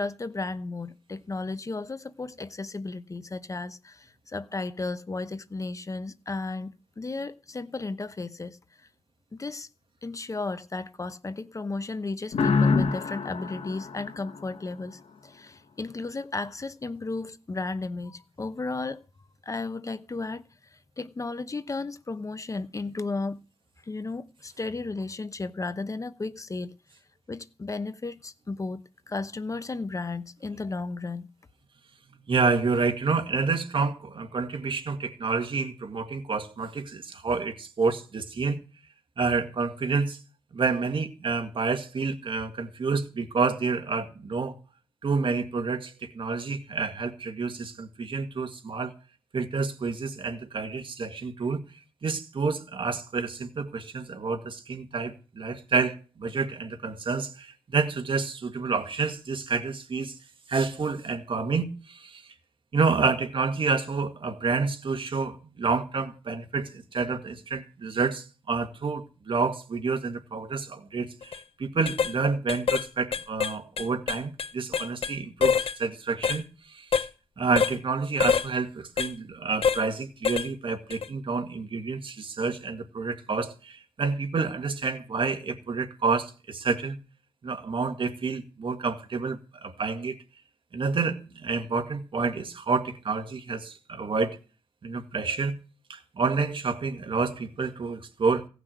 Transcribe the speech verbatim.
trust the brand more. Technology also supports accessibility, such as subtitles, voice explanations, and their simple interfaces. This ensures that cosmetic promotion reaches people with different abilities and comfort levels. Inclusive access improves brand image. Overall, I would like to add technology turns promotion into a you know steady relationship rather than a quick sale, which benefits both customers and brands in the long run. Yeah, you're right. You know, another strong co- uh, contribution of technology in promoting cosmetics is how it supports decision uh, confidence, where many um, buyers feel uh, confused because there are no too many products. Technology uh, helps reduce this confusion through small filters, quizzes, and the guided selection tool. These tools ask very simple questions about the skin type, lifestyle, budget, and the concerns, then suggest suitable options. This guidance feels helpful and calming. You know, uh, technology also uh, brands to show long-term benefits instead of the instant results uh, through blogs, videos, and the progress updates. People learn when to expect uh, over time. This honestly improves satisfaction. Uh, technology also helps explain uh, pricing clearly by breaking down ingredients, research, and the product cost. When people understand why a product costs a certain you know, amount, they feel more comfortable uh, buying it. Another important point is how technology has avoid you know pressure. Online shopping allows people to explore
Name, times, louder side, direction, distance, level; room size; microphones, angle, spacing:
voice 1, 0.0-8.9 9.3-9.7 10.0-19.0 19.4-20.4 20.7-23.4 23.8-26.7 27.3-28.8 29.1-31.3, left 3 dB, 35° left, 0.9 m, -34 dB
sound 1, 12.3-15.0, left 4 dB, 85° left, 1.5 m, -26 dB
voice 2, 32.3-38.6 39.2-40.2 40.5-44.5 45.0-48.9 49.3-51.6 52.0-60.2 60.5-62.2 62.7-76.4 76.7-76.9 77.4-87.0 87.4-90.2 90.7-94.4 94.8-95.6 95.9-98.5, right 4 dB, 60° right, 1.9 m, -29 dB
sound 2, 71.2-71.4 71.8-72.1 72.5-72.9 73.1-75.1 75.4-75.8 76.2-76.4 76.9-77.1 77.6-77.8 78.2-78.5 79.0-79.1 79.6-79.8 80.2-80.5 80.9-81.1, left 6 dB, 70° left, 0.8 m, -25 dB
17.0 x 6.1 x 9.1 m
cardioid pair, 85°, 10 cm